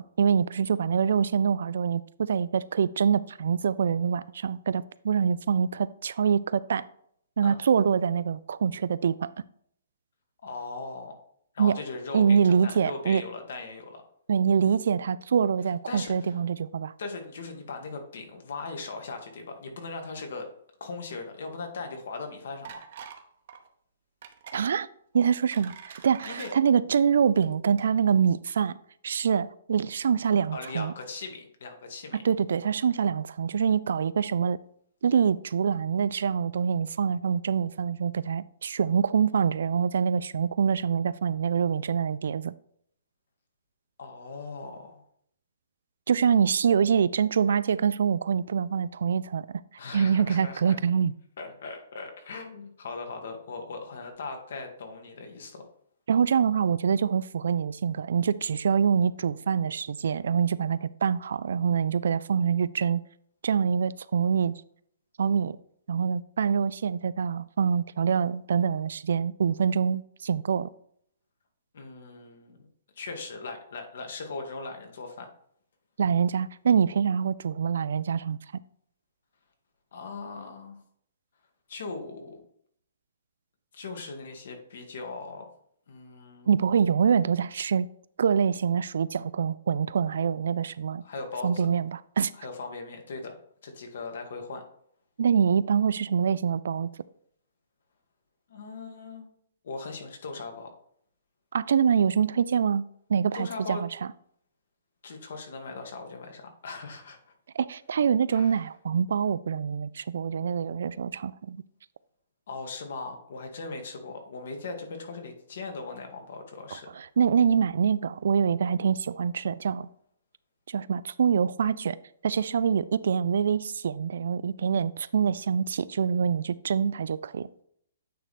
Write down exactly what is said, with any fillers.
因为你不是就把那个肉馅弄好之后，你铺在一个可以蒸的盘子或者是碗上，给它铺上去，放一颗敲一颗蛋，让它坐落在那个空缺的地方。哦，然后这就是肉饼成蛋，肉饼有了，蛋也有了。对，你理解它坐落在空缺的地方这句话吧？但是就是你把那个饼挖一勺下去，对吧？你不能让它是个空心的，要不那蛋就滑到米饭上了。啊？你在说什么？对啊，它那个蒸肉饼跟它那个米饭是上下两层，两个器皿，两个器皿啊，对对对，它上下两层，就是你搞一个什么立竹篮的这样的东西，你放在上面蒸米饭的时候，给它悬空放着，然后在那个悬空的上面再放你那个肉饼蒸蛋的碟子。哦，就像你《西游记》里蒸猪八戒跟孙悟空，你不能放在同一层，你要给它隔开。好的，好的，我我好像大概懂你的意思了。然后这样的话，我觉得就很符合你的性格，你就只需要用你煮饭的时间，然后你就把它给拌好，然后呢，你就给它放上去蒸，这样一个从你淘米，然后呢拌肉馅，再到放调料等等的时间，五分钟仅够了。嗯，确实懒懒懒适合我这种懒人做饭。懒人家，那你平常还会煮什么懒人家常菜？啊，就。就是那些比较，嗯，你不会永远都在吃各类型的水饺跟馄饨，还有那个什么，还有方便面吧？还有方便面，对的，这几个来回换。那你一般会吃什么类型的包子？嗯，我很喜欢吃豆沙包。啊，真的吗？有什么推荐吗？哪个牌子比较好吃啊？就超市能买到啥我就买啥。哎，它有那种奶黄包，我不知道你有没有吃过，我觉得那个有些时候尝很不错。哦，是吗？我还真没吃过，我没在这边超市里见到过奶黄包，主要是。那那你买那个，我有一个还挺喜欢吃的，叫叫什么葱油花卷，它是稍微有一点点微微咸的，然后有一点点葱的香气，就是说你去蒸它就可以了。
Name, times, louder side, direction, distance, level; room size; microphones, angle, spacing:
voice 1, 0.0-6.9 7.4-9.3 11.6-11.8 12.1-13.2 14.3-16.9 24.5-24.9 25.1-28.8 29.0-30.9 32.2-34.6 35.0-42.5 46.1-49.6 49.9-51.1 56.1-63.0 63.4-64.5 65.2-65.6 65.9-70.7 76.0-78.6 86.5-87.9 88.2-91.0 91.4-92.3 95.2-96.9 101.5-103.9 107.6-111.6 117.0-119.9 120.7-122.0 122.2-127.5, right 7 dB, 70° right, 0.3 m, -25 dB
voice 2, 10.4-11.1 11.5-14.0 15.9-16.4 17.0-20.5 20.8-22.8 26.2-26.5 30.5-32.2 44.0-45.0 49.8-50.8 51.4-55.6 71.7-72.7 73.0-75.3 79.9-80.8 81.7-82.5 83.7-85.5 85.9-86.5 91.0-91.7 92.3-93.3 93.6-94.6 98.5-99.3 99.6-100.7 103.3-103.8 105.0-107.2 108.3-108.6 112.5-116.9, left 3 dB, 65° left, 1.7 m, -39 dB
sound 1, 22.6-23.2 23.5-23.7 24.2-24.7 25.2-26.5 27.3-27.5 27.8-27.9, right 7 dB, 50° right, 0.9 m, -45 dB
9.0 x 3.3 x 4.2 m
hypercardioid pair, 160°, 0 cm